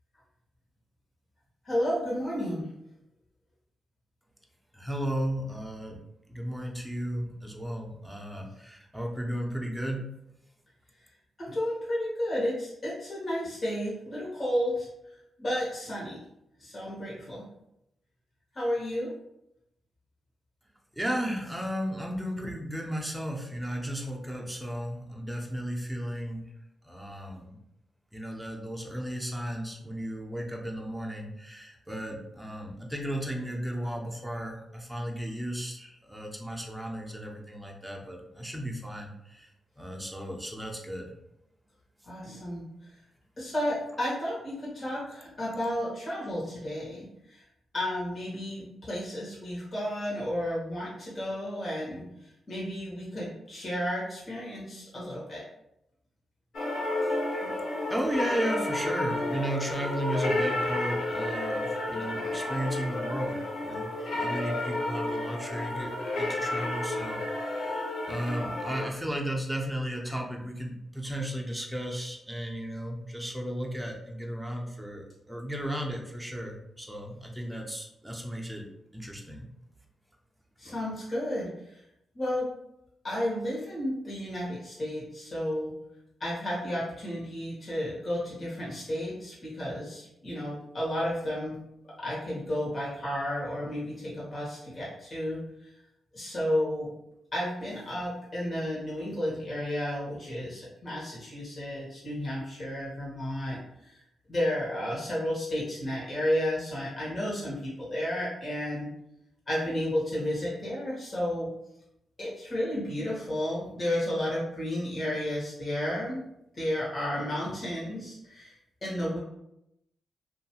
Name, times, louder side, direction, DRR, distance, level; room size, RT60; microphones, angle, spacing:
voice 1, 1.6-2.7 11.4-14.9 15.4-16.2 16.6-17.4 18.5-19.1 42.1-42.9 43.4-47.4 47.7-55.4 57.4-57.5 80.6-81.8 82.1-82.5 83.0-85.7 86.2-91.6 92.0-95.7 96.1-96.9 97.3-104.0 104.3-108.9 109.5-111.5 112.2-116.2 116.5-119.2, left 1 dB, 45° left, -6 dB, 1.1 m, -32 dB
voice 2, 4.7-6.0 6.3-10.1 20.9-26.5 26.8-27.6 28.1-39.5 39.8-41.1 57.0-57.2 57.9-78.6 78.9-79.5, equal, 5° right, -1 dB, 0.7 m, -35 dB
sound 1, 56.5-68.9, left 2 dB, 75° left, 0.7 m, -31 dB
2.6 x 2.3 x 2.8 m, 0.82 s
supercardioid pair, 50°, 0 cm